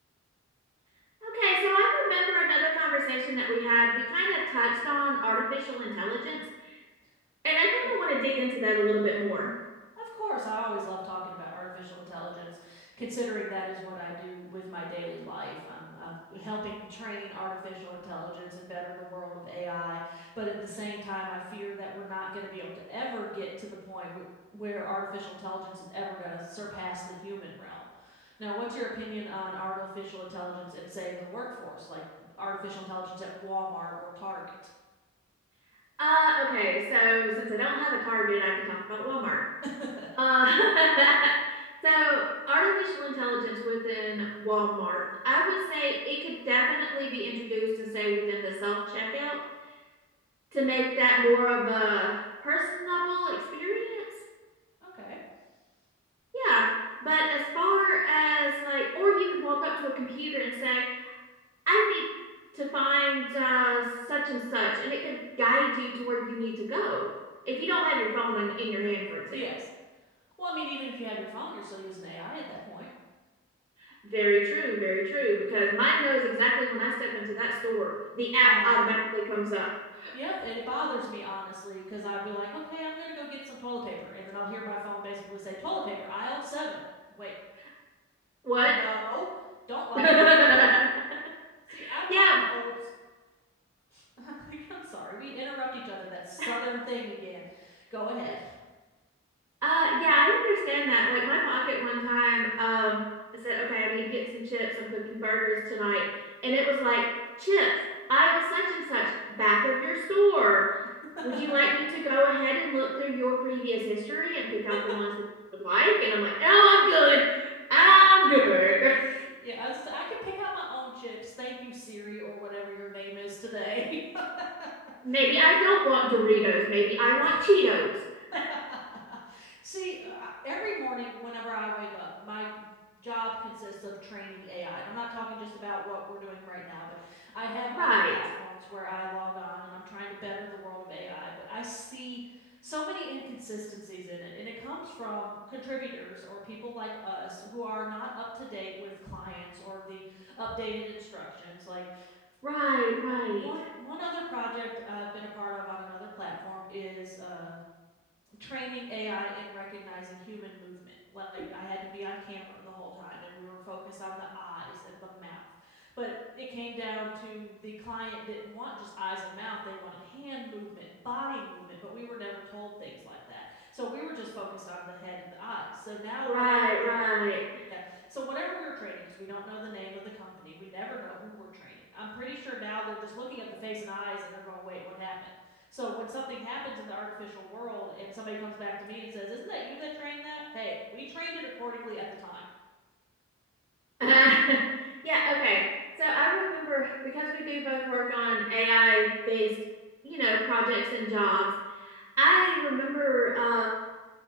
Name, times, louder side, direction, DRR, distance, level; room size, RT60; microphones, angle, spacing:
voice 1, 1.2-6.4 7.4-9.5 36.0-39.4 40.2-49.4 50.5-54.0 56.3-56.7 57.0-61.1 61.7-62.0 62.5-63.8 64.1-67.1 67.5-69.4 74.1-79.7 79.9-80.1 88.4-88.7 89.9-90.9 91.7-92.4 96.4-96.5 99.6-103.0 103.4-106.0 106.4-107.0 107.4-107.7 108.1-109.1 109.4-110.6 111.2-115.1 115.6-119.0 125.0-127.9 137.8-138.2 152.4-153.5 176.3-177.4 194.0-195.6 196.0-199.5 200.0-201.5 201.8-203.7, right 1 dB, 15° right, -4 dB, 0.6 m, -25 dB
voice 2, 10.0-24.2 24.5-34.4 39.6-40.1 54.8-55.2 69.3-69.6 70.4-72.9 78.4-78.7 80.1-86.8 87.1-87.3 88.6-89.2 89.7-90.1 91.7-92.7 93.9-98.6 114.7-114.8 119.0-124.7 125.1-125.2 127.2-127.5 128.3-152.2 152.9-153.0 153.4-157.6 158.4-177.0 177.7-192.4, equal, 20° left, -9 dB, 1.0 m, -38 dB
5.0 x 2.5 x 4.2 m, 1.2 s
head